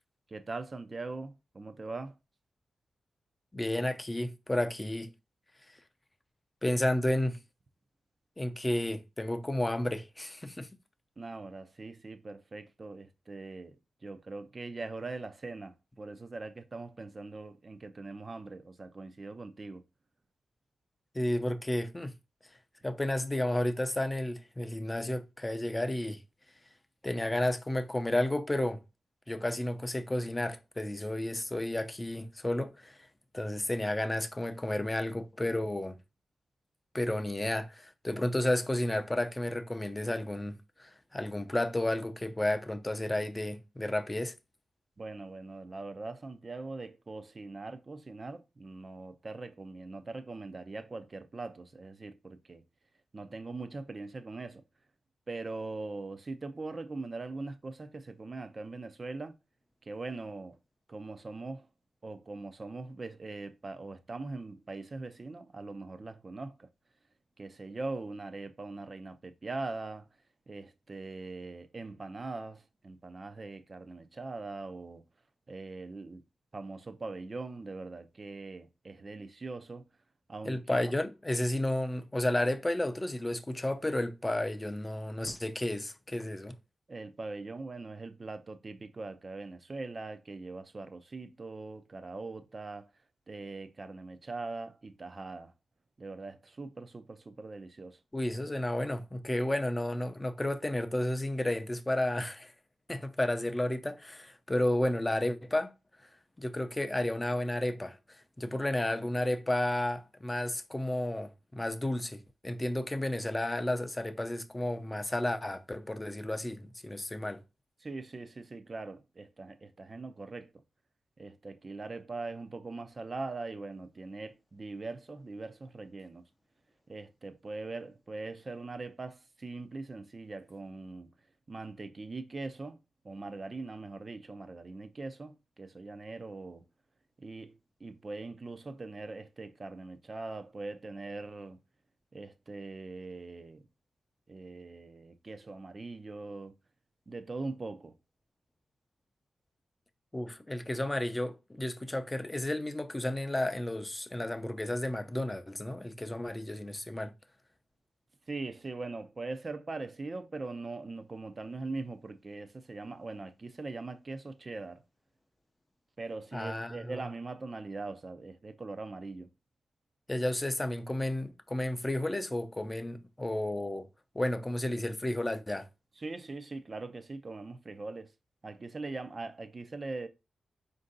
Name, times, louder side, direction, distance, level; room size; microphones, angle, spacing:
voice 1, 0.3-2.1 11.2-19.8 45.0-52.6 53.1-54.6 55.3-59.4 59.9-60.6 60.9-61.7 62.0-66.7 67.4-70.1 70.5-75.0 75.5-76.2 76.5-79.8 80.3-80.8 86.9-92.9 93.3-95.5 96.0-98.0 117.8-120.5 121.2-126.2 126.9-131.1 131.5-132.8 133.0-136.6 137.2-141.6 142.1-143.6 144.3-146.6 147.1-148.0 158.3-164.8 166.0-169.3 176.0-178.1 178.4-180.1, right 3 dB, 35° right, 0.5 m, -41 dB
voice 2, 3.5-5.1 6.6-7.4 8.4-10.7 21.1-22.1 22.8-26.2 27.0-28.8 29.3-33.0 33.3-36.0 36.9-44.3 80.4-86.5 98.1-102.5 102.9-105.7 106.4-117.4 150.1-157.1 166.3-167.0 170.1-173.9 174.1-175.7, left 1 dB, 15° left, 0.5 m, -32 dB
4.4 x 2.6 x 3.8 m
wide cardioid pair, 100°, 0 cm